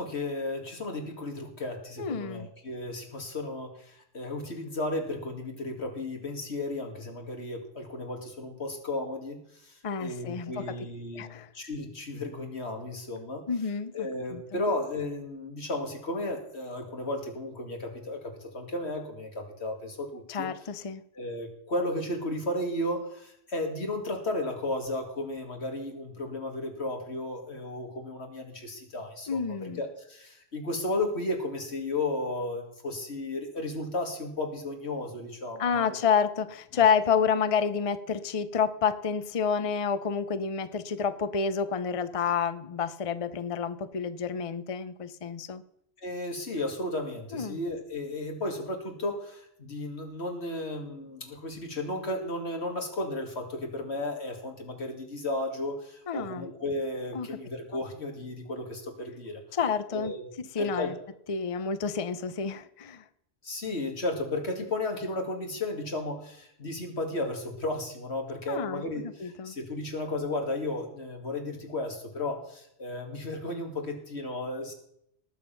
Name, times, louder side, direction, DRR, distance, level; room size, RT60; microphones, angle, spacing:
voice 1, 0.0-9.4 9.6-13.4 13.9-20.5 21.1-36.0 36.7-36.9 46.0-59.4 59.9-60.2 60.6-60.9 63.4-74.7, left 2 dB, 90° left, 3 dB, 2.6 m, -34 dB
voice 2, 2.0-2.5 9.8-10.8 11.1-11.5 13.5-14.1 14.3-14.6 20.3-21.0 29.3-29.8 35.6-45.6 47.3-47.6 56.1-56.5 57.1-57.3 59.5-60.1 60.5-60.9 61.3-63.0 68.5-68.8 69.2-69.5, left 6 dB, 40° left, 13 dB, 0.7 m, -29 dB
18.5 x 7.3 x 5.8 m, 0.74 s
omnidirectional pair, 1.1 m